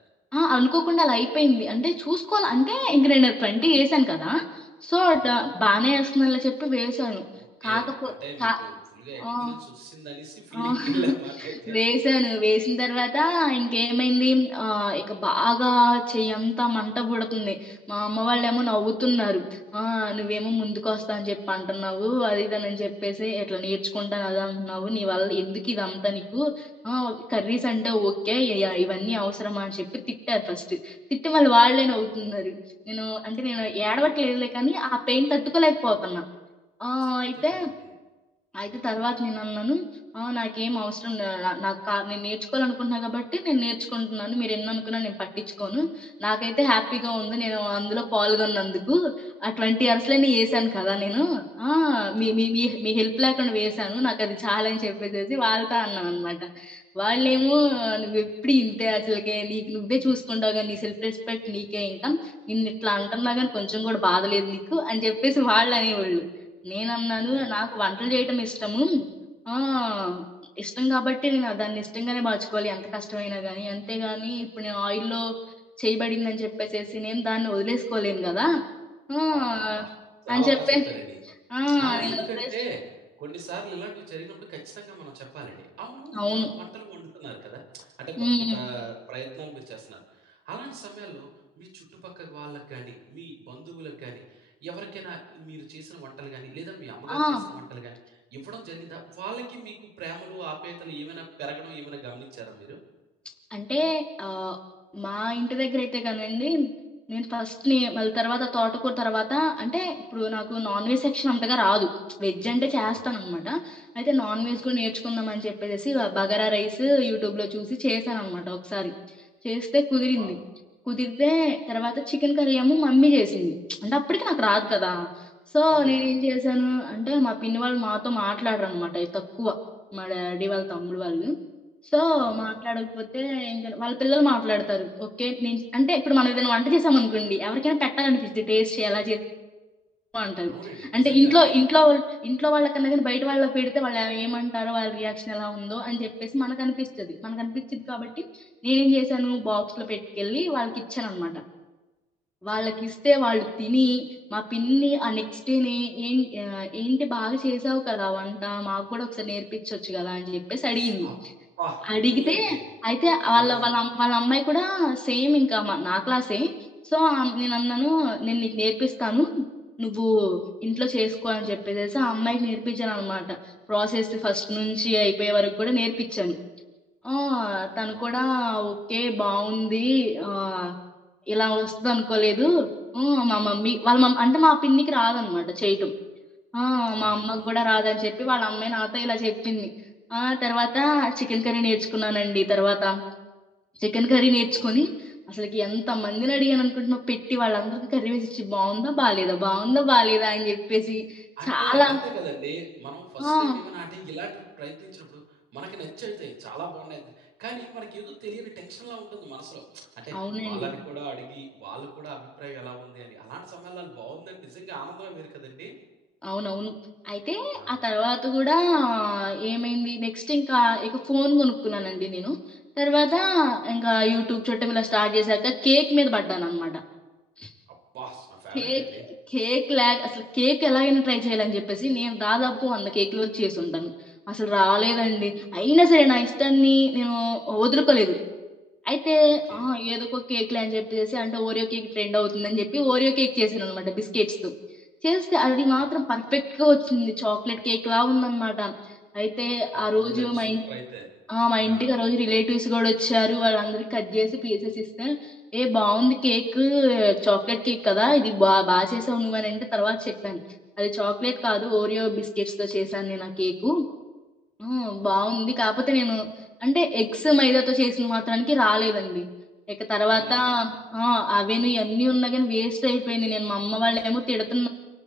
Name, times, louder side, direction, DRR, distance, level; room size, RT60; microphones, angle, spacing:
voice 1, 0.3-7.2 7.6-8.1 8.4-8.6 9.2-9.6 10.5-11.1 11.7-29.8 30.3-32.6 32.9-36.2 36.8-37.7 38.5-39.9 40.1-45.3 45.6-49.1 49.4-62.2 62.5-66.2 66.6-69.1 69.5-70.2 70.6-75.3 75.8-78.6 79.1-79.8 80.3-80.8 81.5-82.5 86.1-86.5 88.2-88.6 97.1-97.4 103.5-104.6 104.9-106.7 107.1-111.9 112.2-118.9 119.4-120.4 120.9-123.5 123.8-125.1 125.5-129.5 129.9-131.4 131.9-139.2 140.1-140.5 140.9-148.3 148.6-151.3 152.4-161.1 161.9-162.6 162.8-166.5 166.8-169.4 169.8-173.2 173.7-176.3 177.0-180.7 181.3-182.7 182.9-185.9 186.5-189.7 190.1-193.0 193.8-194.9 195.3-202.0 203.2-203.6 210.1-210.7 216.2-216.7 217.0-222.4 222.8-226.8 227.4-227.5 228.5-228.8 229.3-233.9 234.3-238.2 238.8-244.5 245.0-248.7 249.1-250.6 251.3-260.4 260.8-263.8 264.6-266.3 266.6-269.3 269.9-274.7, left 1 dB, 5° left, 1 dB, 3.5 m, -24 dB
voice 2, 7.4-11.8 12.1-12.2 33.4-33.8 37.3-37.9 38.6-38.9 52.2-52.4 67.1-67.5 79.3-79.9 80.2-81.2 81.8-82.8 83.2-91.3 91.6-102.8 112.8-113.1 114.4-114.6 120.2-120.3 124.4-124.7 125.7-126.2 132.2-132.3 140.5-141.5 152.5-152.8 160.7-161.1 161.6-161.8 162.0-162.6 163.3-163.7 177.7-178.2 187.0-187.6 194.5-194.7 201.4-215.7 217.5-217.7 227.9-229.0 239.2-239.6 245.7-245.9 249.7-251.1 251.6-251.9 265.0-265.1 270.1-270.6, right 4 dB, 70° right, 3 dB, 6.0 m, -39 dB
28.0 x 25.5 x 4.8 m, 1.1 s
cardioid pair, 110°, 17 cm